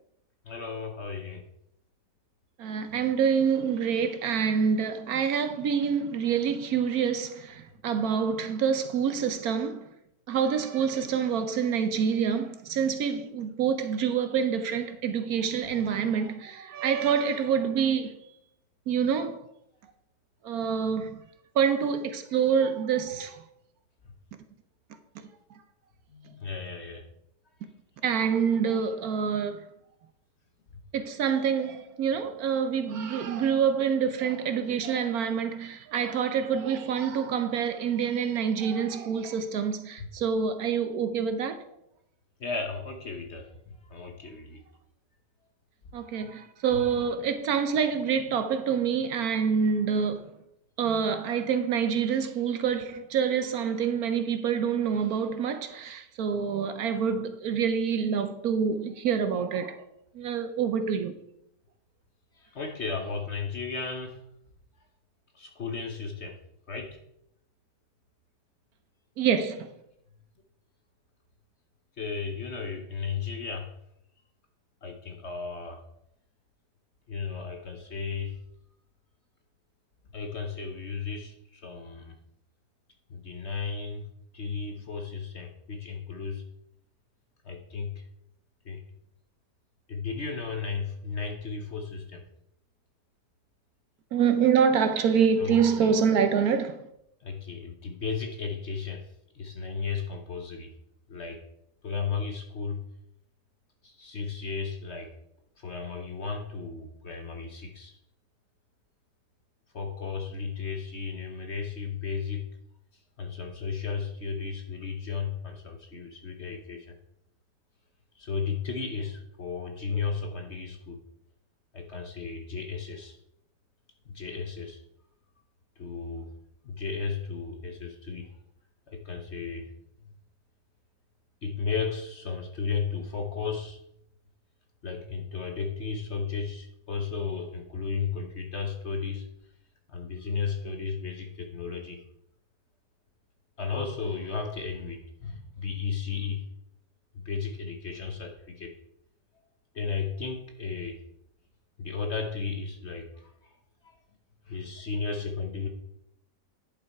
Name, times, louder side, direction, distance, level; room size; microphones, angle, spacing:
voice 1, 0.4-1.5 15.7-16.1 26.1-27.1 40.0-40.1 42.4-44.6 46.7-46.8 62.3-64.2 65.3-66.4 66.7-67.0 72.0-73.7 74.8-75.8 77.1-78.4 80.1-82.1 83.1-86.4 87.4-88.1 88.6-88.8 89.9-92.2 95.4-95.9 97.2-99.1 99.3-100.7 101.1-101.4 101.8-102.8 103.8-105.1 105.6-108.0 109.7-112.5 113.2-117.0 118.1-121.0 121.7-123.2 124.1-124.8 125.8-126.3 126.6-128.4 128.9-129.7 131.4-133.8 134.8-139.3 139.9-142.0 143.6-146.5 147.1-148.8 149.7-151.0 151.8-153.6 153.8-154.0 154.5-155.7, left 5 dB, 50° left, 1.0 m, -34 dB
voice 2, 2.6-9.9 10.3-18.2 18.9-19.4 20.4-21.2 21.5-23.4 28.0-29.7 30.9-41.6 45.9-50.3 50.8-59.8 60.1-61.1 69.2-69.7 94.1-96.9, right 7 dB, 65° right, 1.1 m, -26 dB
10.5 x 5.6 x 4.6 m
omnidirectional pair, 1.8 m